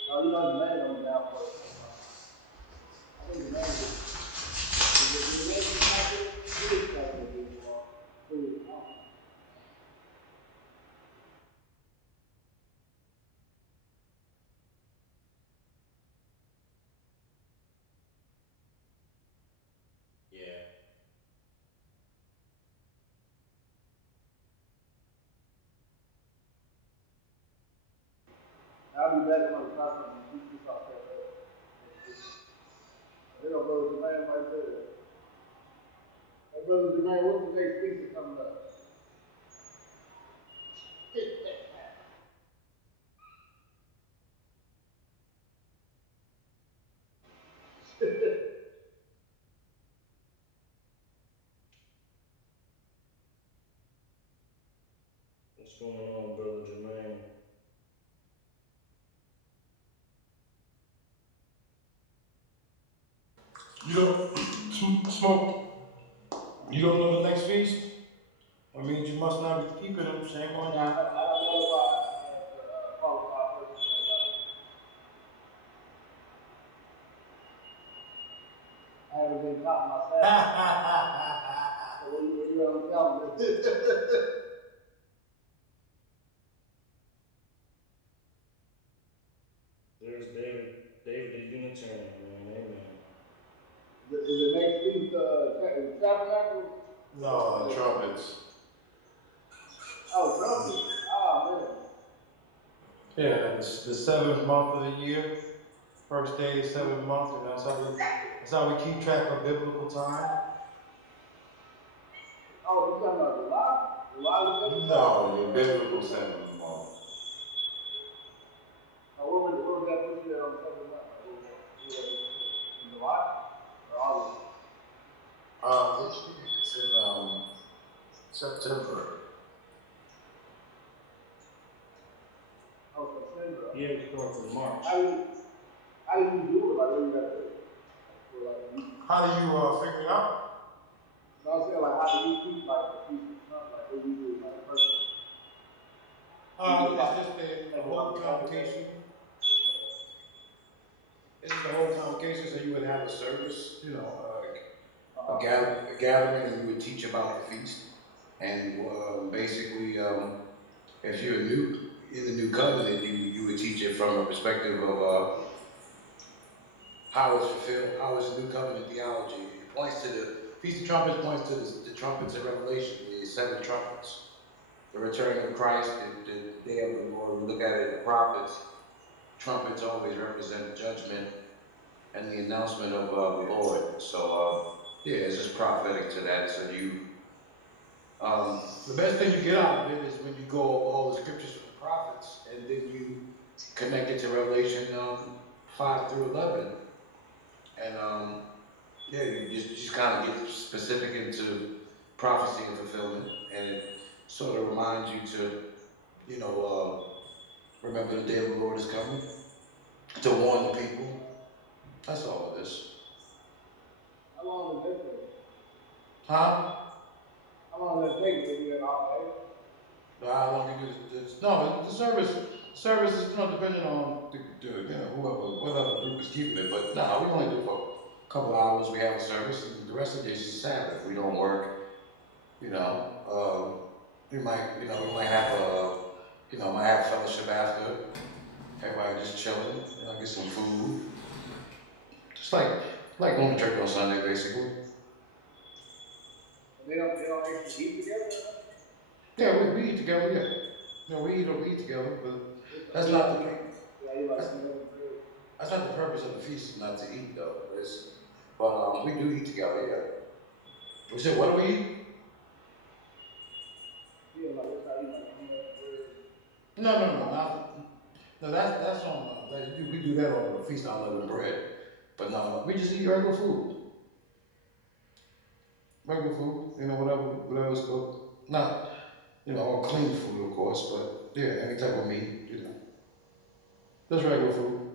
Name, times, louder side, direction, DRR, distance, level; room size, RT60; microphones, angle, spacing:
voice 1, 0.0-7.8 8.3-10.2 10.8-11.3 28.3-33.0 33.3-34.8 35.1-35.7 35.9-36.0 36.5-38.6 39.5-42.2 47.2-48.3 70.7-80.3 81.0-81.5 82.0-84.2 93.8-96.7 97.1-97.7 100.1-101.8 106.3-106.4 106.7-106.9 108.0-108.5 110.1-116.3 116.8-118.8 119.2-125.6 126.4-128.4 129.7-131.0 131.4-131.5 131.9-134.0 134.8-139.1 141.4-147.1 147.7-150.5 151.5-151.8 153.2-153.4 155.1-155.4 157.8-158.4 160.7-161.0 162.9-163.3 165.7-167.2 174.4-175.0 178.9-179.5 181.7-182.2 183.4-183.5 184.3-184.4 184.8-185.1 187.1-188.0 188.6-189.0 192.5-192.7 193.6-193.8 195.6-195.8 197.1-198.0 198.7-199.6 199.8-199.9 202.9-204.0 206.2-206.3 207.0-207.6 209.1-209.2 210.0-210.2 211.2-212.0 212.9-213.9 214.3-216.3 217.2-220.2 222.7-222.8 225.5-226.9 232.0-232.5 234.9-235.4 238.7-238.8 240.0-240.9 241.2-242.4 245.4-246.4 246.8-248.7 250.4-250.6 250.9-251.1 252.7-253.5 254.0-255.6 260.6-261.2 262.6-264.0 264.3-266.2 267.0-267.3 269.2-270.1, right 2 dB, 55° right, -2 dB, 0.7 m, -33 dB
sound 1, 1.4-2.3 2.6-2.8 3.2-7.6, equal, ahead, 0.4 m, -31 dB
voice 2, 55.6-57.2 90.0-90.7 91.1-93.0 133.7-134.9, left 2 dB, 60° left, -4 dB, 0.5 m, -38 dB
voice 3, 63.8-65.4 65.7-66.0 66.6-67.9 68.7-70.9 80.2-82.0 97.1-98.4 99.5-100.0 100.6-100.7 102.8-105.3 106.1-107.9 108.5-110.3 114.7-116.8 125.6-126.5 126.7-127.3 128.3-129.0 139.0-140.2 146.6-148.9 151.4-154.5 155.3-157.8 158.4-160.3 161.0-161.7 162.0-165.2 167.1-170.3 170.6-174.2 174.9-178.6 179.4-181.2 182.1-184.6 185.0-187.0 188.2-188.6 188.8-193.1 193.8-195.3 195.7-196.7 197.8-198.4 199.1-201.6 202.2-205.5 206.3-206.9 207.8-209.2 210.2-211.2 211.8-212.8 216.2-216.5 220.2-227.8 228.3-231.6 232.6-233.7 234.3-235.9 236.2-238.0 238.8-241.0 242.4-244.7 249.4-250.4 251.1-253.5 254.4-254.5 255.6-258.0 258.6-260.0 261.1-261.8 266.8-267.8 268.4-271.6 272.2-273.6 276.0-278.0 278.5-279.1 279.5-281.0 281.3-282.7 284.1-284.7, right 2 dB, 75° right, -2 dB, 1.2 m, -29 dB
Sliding door / Wood, 234.8-236.1 237.6-237.7 237.9-239.0 240.8-241.8, left 3 dB, 90° left, 1.3 m, -45 dB
6.3 x 2.2 x 2.4 m, 1.1 s
omnidirectional pair, 1.3 m